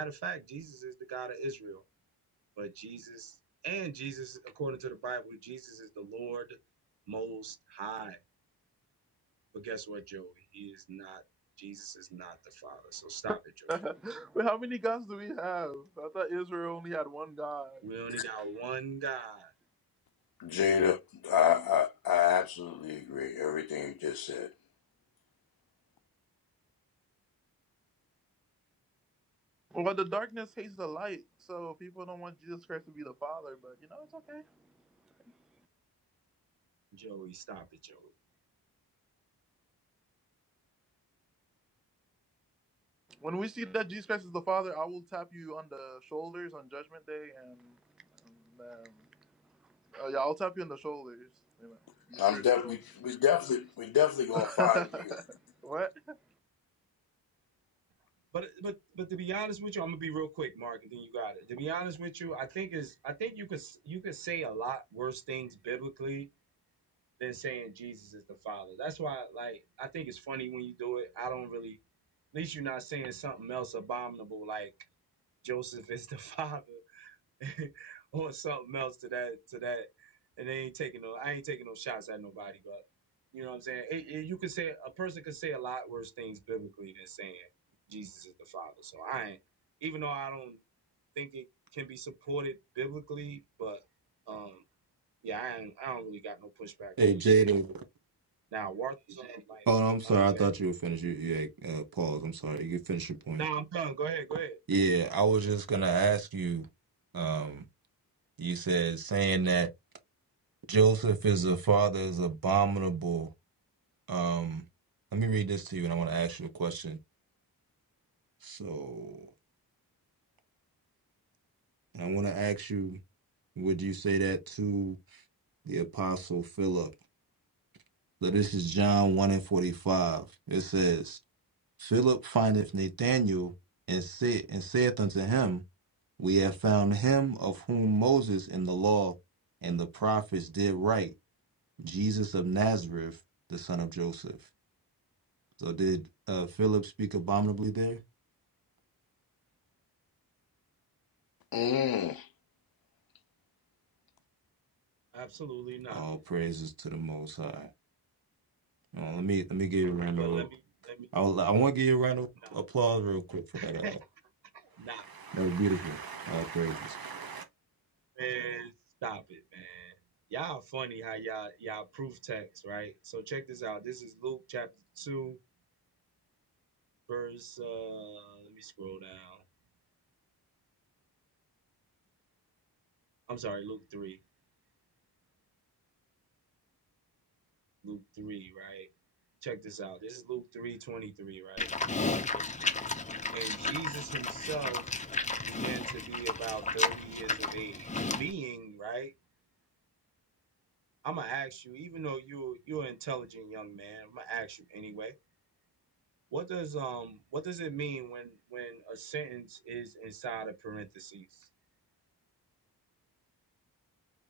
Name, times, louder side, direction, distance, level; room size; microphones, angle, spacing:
voice 1, 0.0-1.8 2.6-3.4 3.6-6.6 7.1-8.2 9.5-11.2 11.6-13.4 17.8-19.5 36.9-38.1 58.3-66.3 67.2-71.8 72.3-74.7 75.4-80.1 80.4-82.8 83.3-87.5 87.9-89.4 89.8-90.6 91.2-91.5 91.7-93.8 94.3-94.6 95.2-97.6 98.5-99.7 100.0-100.5 103.4-104.6 155.1-156.1 160.2-161.1 162.4-162.6 163.5-164.0 164.5-165.1 165.7-166.1 168.2-168.7 169.0-169.9 170.3-174.7 175.0-175.4 177.1-179.4 183.3-184.2 187.8-188.9 189.4-191.7 193.3-195.0 195.4-199.1 201.0-205.1 206.3-211.5, right 6 dB, 85° right, 0.9 m, -39 dB
voice 2, 13.7-17.8 29.7-31.2 31.5-34.4 43.2-47.8 48.3-48.9 49.9-51.3 51.6-51.8 52.1-52.7 54.3-55.2 55.6-56.2, right 3 dB, ahead, 0.3 m, -37 dB
voice 3, 20.4-21.0 21.2-24.5 52.1-54.8 151.5-152.3, left 9 dB, 60° left, 0.6 m, -28 dB
voice 4, 97.0-97.7 99.7-103.4 104.7-106.7 107.1-107.6 108.4-109.7 110.7-113.3 114.1-114.6 115.1-117.0 118.4-119.2 121.9-123.0 123.6-125.0 125.7-126.9 128.2-131.2 131.8-133.5 133.9-135.6 136.2-139.1 139.6-141.1 141.8-143.2 143.5-144.3 145.6-148.0 155.9-157.7 158.9-160.4 161.1-162.3 162.5-163.9 165.1-167.4, right 4 dB, 60° right, 1.3 m, -29 dB
Livestock farm animals working animals, 191.6-198.3, left 3 dB, 20° left, 0.8 m, -33 dB
4.8 x 3.2 x 2.9 m
cardioid pair, 65°, 40 cm